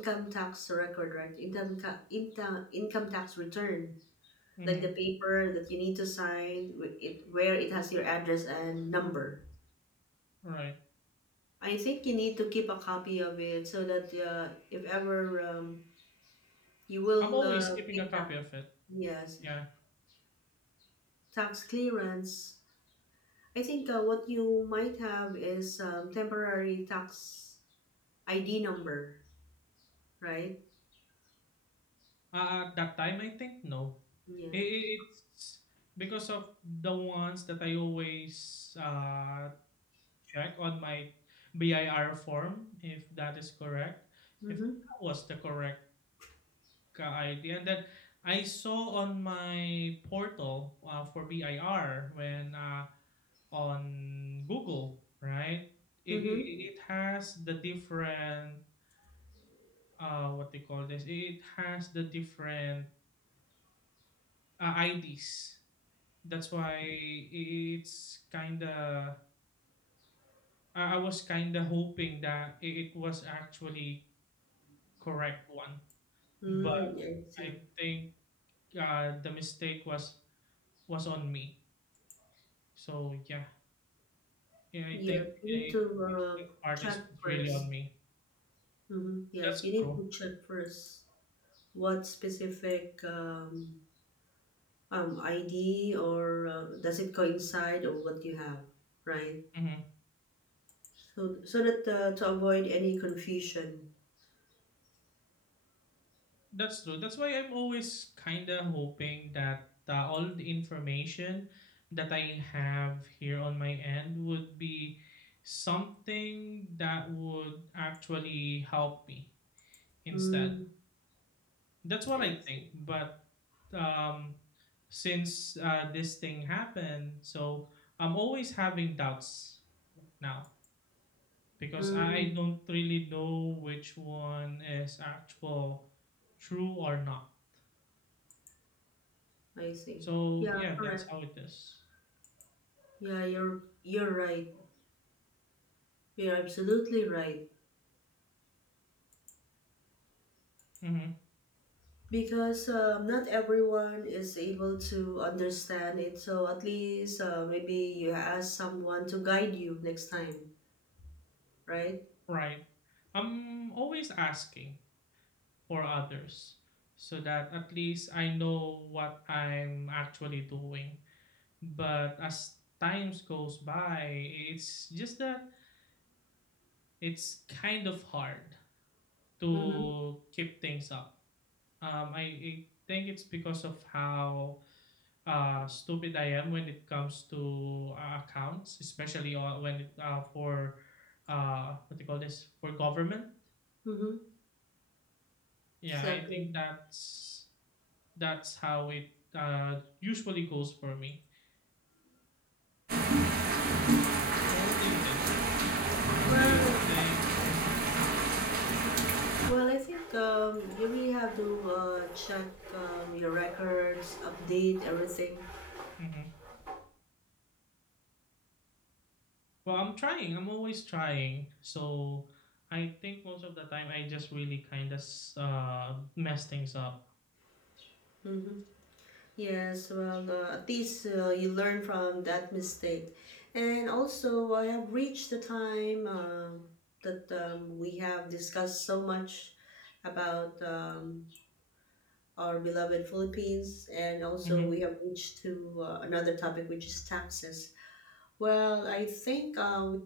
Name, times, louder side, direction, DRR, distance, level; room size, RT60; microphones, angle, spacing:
voice 1, 0.0-3.9 4.6-9.4 11.6-15.8 16.9-18.3 18.9-19.5 21.3-22.5 23.5-27.5 28.3-29.1 30.2-30.5 34.3-34.6 44.4-44.7 56.1-56.5 76.4-77.6 84.9-86.4 86.8-87.0 87.2-87.6 88.9-89.9 90.2-91.0 91.7-93.8 94.9-98.6 99.1-99.3 101.2-103.8 120.1-120.6 122.1-122.3 131.8-132.3 139.6-140.0 140.4-141.0 143.0-143.5 143.8-144.6 146.2-147.4 152.1-160.4 161.7-161.9 179.5-179.9 193.8-194.2 195.9-196.5 206.3-206.8 209.5-215.7 227.8-227.9 228.2-228.6 229.0-236.7 237.0-241.2 242.4-250.0, equal, 90° left, 4 dB, 0.8 m, -34 dB
voice 2, 10.4-10.7 17.2-18.6 19.4-19.7 32.3-33.9 34.5-35.0 35.4-35.6 36.0-39.5 40.3-43.9 44.2-44.6 44.9-45.7 46.9-52.8 53.5-54.9 55.2-55.6 56.1-58.6 60.0-62.9 64.6-65.6 66.2-69.1 70.7-74.0 75.0-75.8 76.5-76.9 77.4-78.1 78.7-80.1 80.9-81.5 82.8-83.5 84.7-85.7 86.6-87.0 87.2-87.9 89.4-90.0 99.5-99.9 106.5-109.6 109.9-119.2 120.1-120.6 121.8-123.2 123.7-124.4 124.9-127.6 128.0-129.6 130.0-130.4 131.6-135.8 136.4-137.2 140.0-141.8 150.8-151.1 162.3-162.6 163.1-164.7 165.7-166.5 167.0-171.0 171.6-172.5 172.8-175.4 177.0-178.6 179.4-181.0 181.8-182.6 182.9-184.5 185.3-193.2 195.8-197.4 198.2-199.0 199.3-201.2 204.5-205.2 206.1-207.7 216.0-216.4 219.7-222.2 222.7-226.9 244.4-244.7, left 2 dB, 40° left, 6 dB, 0.5 m, -37 dB
sound 1, 202.9-209.5, right 3 dB, 45° right, 0.5 m, -30 dB
sound 2, 203.7-216.8, right 1 dB, 10° right, 0.9 m, -47 dB
5.1 x 2.1 x 3.7 m, 0.43 s
head